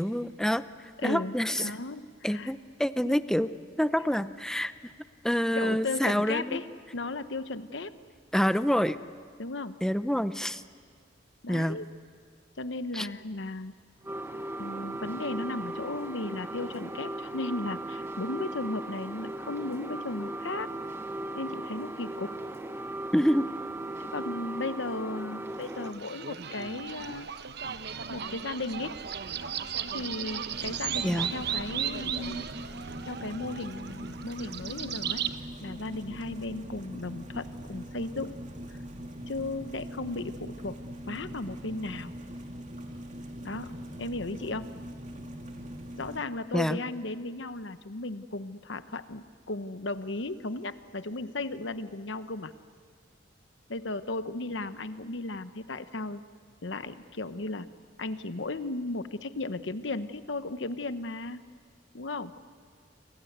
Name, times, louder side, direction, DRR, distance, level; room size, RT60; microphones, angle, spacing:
voice 1, 0.0-1.7 2.2-3.5 3.8-4.7 5.2-6.6 8.3-9.0 9.8-10.6 11.5-11.8 12.9-13.1 23.1-23.5 31.0-31.3 46.5-46.8, equal, 5° left, 12 dB, 0.7 m, -27 dB
voice 2, 1.0-2.5 3.0-3.2 5.5-6.6 6.9-7.9 9.4-9.8 11.4-11.9 12.6-13.7 14.6-20.7 21.3-22.3 24.0-27.3 28.1-29.0 29.9-32.5 33.0-35.3 35.6-38.3 39.3-40.8 41.1-42.1 43.4-43.7 44.0-44.7 46.0-52.5 53.7-56.2 56.6-57.7 58.0-61.4 61.9-62.3, left 2 dB, 75° left, 11 dB, 1.0 m, -35 dB
sound 1, 14.0-25.9, right 1 dB, 15° right, 1.3 m, -37 dB
sound 2, 25.7-35.3, right 8 dB, 60° right, 1.0 m, -36 dB
sound 3, 30.5-46.2, equal, 40° right, 2.4 m, -42 dB
29.0 x 25.0 x 8.1 m, 2.1 s
head